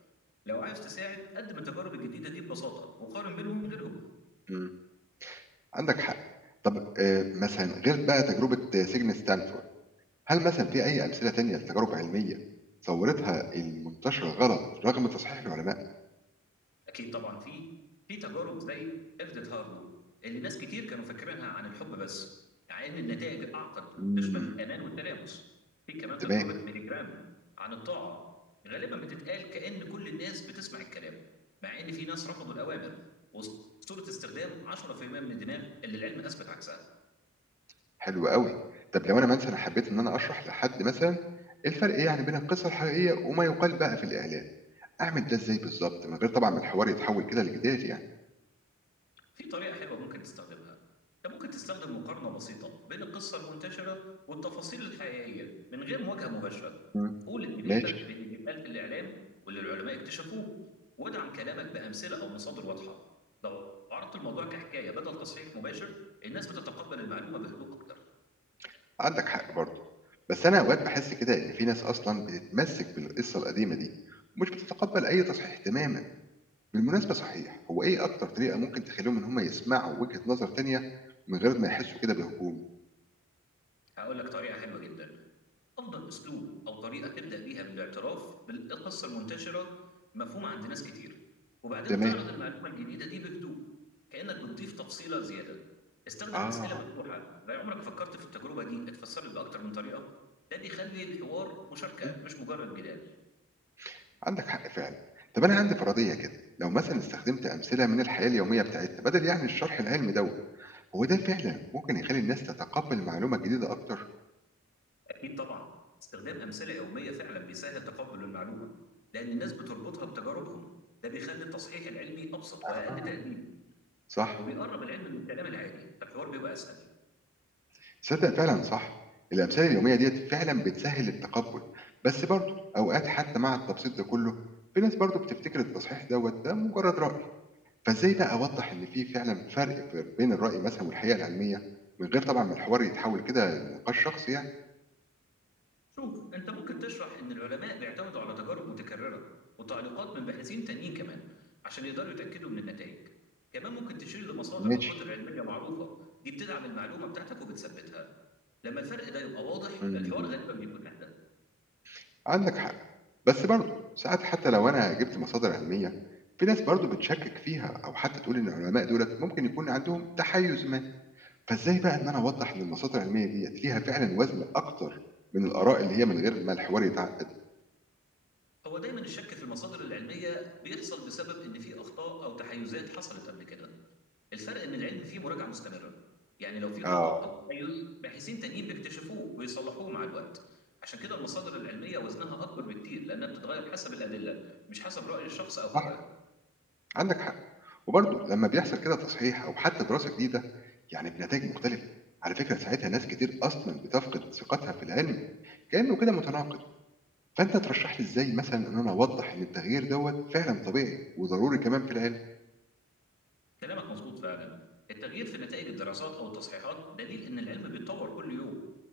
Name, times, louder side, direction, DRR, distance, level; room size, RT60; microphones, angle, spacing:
voice 1, 0.5-4.0 16.9-17.6 18.1-18.9 19.2-19.8 20.2-22.3 22.7-25.4 25.9-27.2 27.6-28.2 28.6-31.1 31.6-32.9 33.3-33.5 33.9-36.8 49.4-50.8 51.2-54.0 54.3-56.7 57.3-59.1 59.4-60.5 61.0-62.9 63.4-65.9 66.2-68.0 84.0-85.1 85.8-89.7 90.1-91.1 91.6-93.6 94.1-95.6 96.1-100.0 100.5-103.1 115.1-115.7 116.1-118.7 119.1-120.7 121.0-123.4 124.4-126.8 146.0-149.2 149.6-151.2 151.6-153.0 153.5-155.9 156.2-158.1 158.6-161.1 178.6-183.7 184.3-185.9 186.4-190.2 190.8-196.0 213.6-214.5 215.0-218.5, left 2 dB, 50° left, 1 dB, 7.4 m, -39 dB
voice 2, 5.7-6.2 6.6-9.6 10.3-12.4 12.8-15.8 24.0-24.5 26.3-26.4 38.0-38.5 38.9-41.2 41.6-44.4 45.0-48.0 56.9-57.1 57.6-57.8 68.6-68.7 69.0-69.7 70.3-76.0 76.7-80.8 81.3-82.6 91.9-92.1 96.3-96.8 102.0-102.1 103.8-106.3 106.6-110.3 110.6-114.1 122.6-123.1 124.1-124.4 127.8-128.9 129.3-132.5 132.7-134.3 134.7-137.2 137.8-141.6 142.0-144.5 154.6-154.9 159.8-160.3 161.9-162.7 163.3-165.9 166.4-170.8 171.2-175.0 175.3-177.3 186.8-187.2 195.7-195.9 196.9-197.4 197.6-200.4 200.9-201.8 202.2-205.2 205.4-206.6 207.4-212.2, right 1 dB, 15° right, 5 dB, 1.8 m, -29 dB
27.5 x 17.5 x 9.8 m, 0.97 s
head